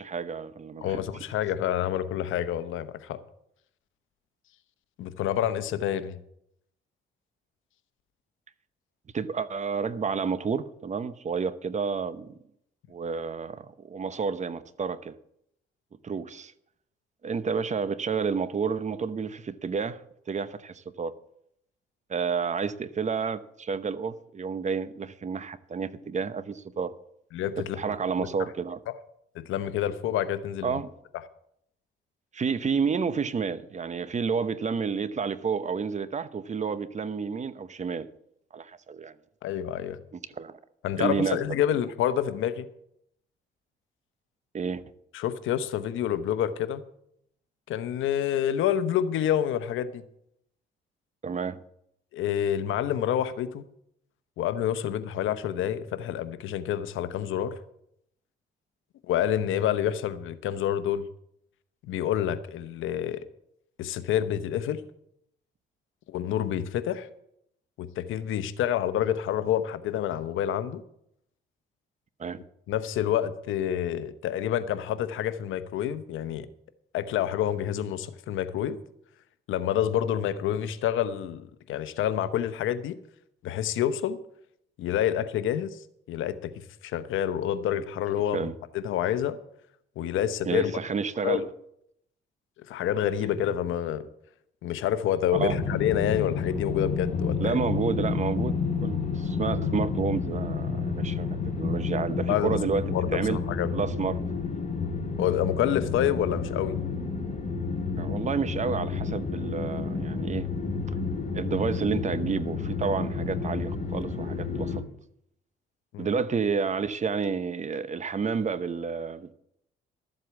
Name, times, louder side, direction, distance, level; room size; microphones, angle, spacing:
voice 1, 0.0-1.0 9.1-12.3 12.9-15.1 16.0-16.5 17.2-20.0 20.3-21.1 22.1-26.9 27.5-28.8 30.6-30.9 32.3-38.1 38.5-39.1 40.3-40.6 41.0-41.4 41.7-41.8 44.5-44.8 51.2-51.6 72.2-72.4 88.3-88.5 90.5-91.4 95.3-95.6 97.4-101.3 101.6-102.8 103.1-103.4 103.7-104.2 108.0-110.5 111.3-114.8 116.0-119.3, right 5 dB, 35° right, 0.9 m, -30 dB
voice 2, 0.8-3.2 5.0-6.2 27.3-27.8 28.2-28.3 29.3-30.8 39.4-40.0 40.8-42.7 45.1-46.8 47.7-50.0 52.1-53.7 54.4-57.5 59.1-61.1 61.8-63.2 63.8-64.8 66.1-67.1 67.8-70.8 72.7-76.5 76.9-78.8 79.5-83.0 83.4-84.2 84.8-89.4 90.0-90.7 91.2-91.5 92.7-94.1 94.6-97.6 102.3-102.6 102.9-103.7 105.2-106.8 115.9-116.1, left 10 dB, 85° left, 1.0 m, -28 dB
sound 1, 95.3-114.8, left 5 dB, 35° left, 3.2 m, -30 dB
13.0 x 7.9 x 7.1 m
cardioid pair, 90°, 20 cm